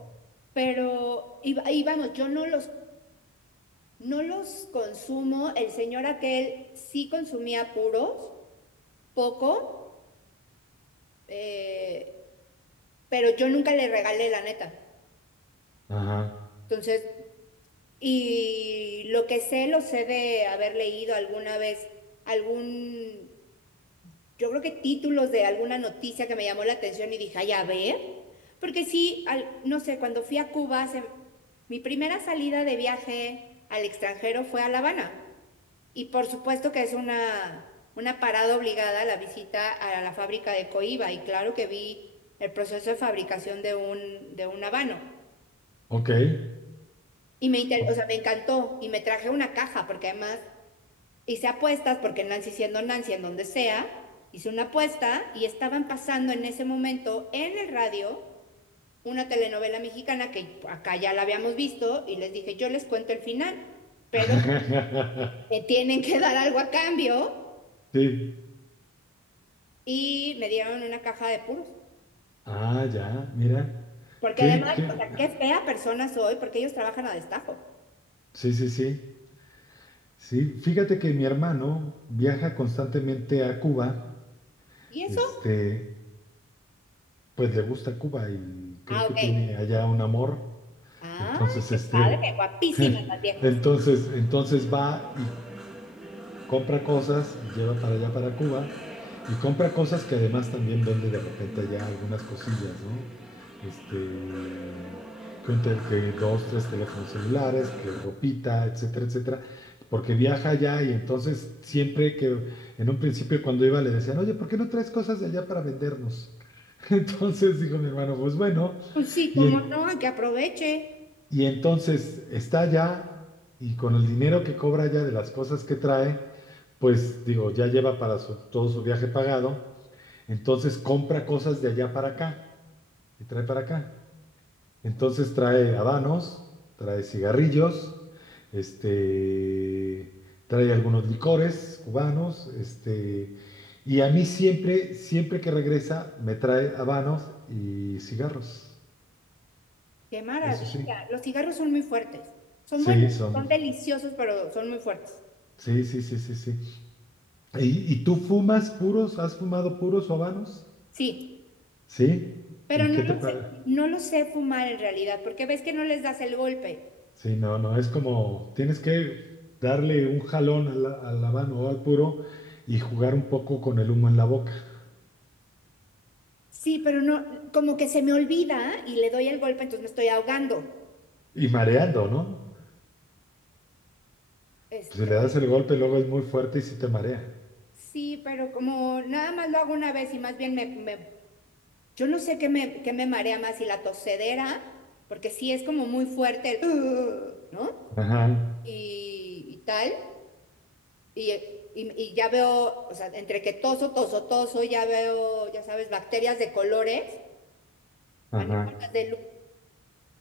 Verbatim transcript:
pero, y, y vamos, yo no los, no los consumo. El señor aquel sí consumía puros, poco, eh, pero yo nunca le regalé, la neta. Ajá. Entonces, y lo que sé, lo sé de haber leído alguna vez algún, yo creo que títulos de alguna noticia que me llamó la atención y dije, ay, a ver, porque sí, al, no sé, cuando fui a Cuba, se, mi primera salida de viaje al extranjero fue a La Habana, y por supuesto que es una, una parada obligada, la visita a la fábrica de Cohiba, y claro que vi el proceso de fabricación de un, de un habano. Ok. Y me, o sea, me encantó, y me traje una caja, porque además hice apuestas, porque Nancy siendo Nancy en donde sea, hice una apuesta, y estaban pasando en ese momento en el radio una telenovela mexicana que acá ya la habíamos visto, y les dije, yo les cuento el final, pero me tienen que dar algo a cambio. Sí. Y me dieron una caja de puros. Ah, ya, mira. Porque ¿Qué, además, qué? O sea, qué fea persona soy, porque ellos trabajan a destajo. Sí, sí, sí. Sí, fíjate que mi hermano viaja constantemente a Cuba. ¿Y eso? Este, pues le gusta Cuba y creo ah, okay. que tiene allá un amor. Ah, entonces, qué este, padre, guapísima la vieja. Entonces, entonces va y compra cosas, lleva para allá, para Cuba, y compra cosas que además también vende de repente allá algunas cosillas, ¿no? Este, que dos, tres teléfonos celulares, que ropita, etcétera, etcétera, porque viaja allá y entonces siempre que en un principio cuando iba le decían, oye, ¿por qué no traes cosas de allá para vendernos? Entonces dijo mi hermano, pues bueno. Pues sí, como no, que aproveche. Y entonces está allá y con el dinero que cobra allá de las cosas que trae, pues digo, ya lleva para su, todo su viaje pagado, entonces compra cosas de allá para acá. Y trae para acá. Entonces trae habanos, trae cigarrillos, este, trae algunos licores cubanos, este, y a mí siempre, siempre que regresa, me trae habanos y cigarros. ¡Qué maravilla! Sí. Los cigarros son muy fuertes. Son, sí, buenos, son... son deliciosos, pero son muy fuertes. Sí, sí, sí, sí, sí. ¿Y, y tú fumas puros? ¿Has fumado puros o habanos? Sí. ¿Sí? Pero no lo, sé, no lo sé fumar en realidad, porque ves que no les das el golpe. Sí, no, no, es como, tienes que darle un jalón al, al habano o al puro y jugar un poco con el humo en la boca. Sí, pero no, como que se me olvida y le doy el golpe, entonces me estoy ahogando. Y mareando, ¿no? Este... Si le das el golpe, luego es muy fuerte y sí te marea. Sí, pero como nada más lo hago una vez y más bien me... me yo no sé qué me, qué me marea más, si la tosedera, porque sí es como muy fuerte, el, ¿no? Ajá. Y, y tal. Y, y, y ya veo, o sea, entre que toso, toso, toso, ya veo, ya sabes, bacterias de colores. Ajá. De luz.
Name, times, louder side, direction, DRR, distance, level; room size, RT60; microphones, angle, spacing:
voice 1, 0.6-2.7 4.0-6.5 6.9-8.2 9.2-9.6 11.3-12.0 13.1-14.7 16.7-17.0 18.0-21.8 22.3-23.3 24.4-28.0 28.6-31.1 31.7-33.4 33.7-35.1 36.0-37.6 38.0-42.0 42.4-45.0 47.4-50.4 51.3-53.9 54.3-58.2 59.0-63.6 64.1-64.4 65.5-67.3 69.9-71.6 74.2-77.6 84.9-85.3 88.9-89.3 91.0-93.3 118.9-120.8 150.1-152.2 152.7-153.1 153.3-155.0 161.0-161.2 162.7-163.3 163.6-166.8 176.6-180.7 184.7-185.2 187.9-191.0 192.0-194.6 195.1-197.7 198.7-200.0 201.2-201.4 201.7-207.1 208.4-208.5 208.9-209.2, left 3 dB, 35° left, 10 dB, 1.5 m, -27 dB
voice 2, 15.9-16.3 45.9-46.4 64.1-65.3 67.9-68.3 72.5-73.7 74.4-75.2 78.3-79.0 79.7-84.0 84.7-85.9 87.4-90.4 90.9-92.2 92.7-93.0 93.4-95.4 96.5-105.0 105.4-116.3 116.5-119.6 121.3-123.1 123.6-129.6 130.0-132.4 133.3-133.9 134.8-136.4 136.8-137.9 138.2-140.1 140.5-148.7 150.4-150.9 152.8-153.5 155.6-156.8 157.5-160.6 161.9-162.3 162.8-163.4 167.2-169.2 169.6-174.8 181.3-182.4 184.9-187.3 198.0-198.5 208.3-208.7, left 1 dB, 15° left, 6 dB, 1.0 m, -25 dB
sound 1, 93.3-108.1, equal, ahead, 2.4 m, -42 dB
28.5 x 18.0 x 9.6 m, 1.0 s
head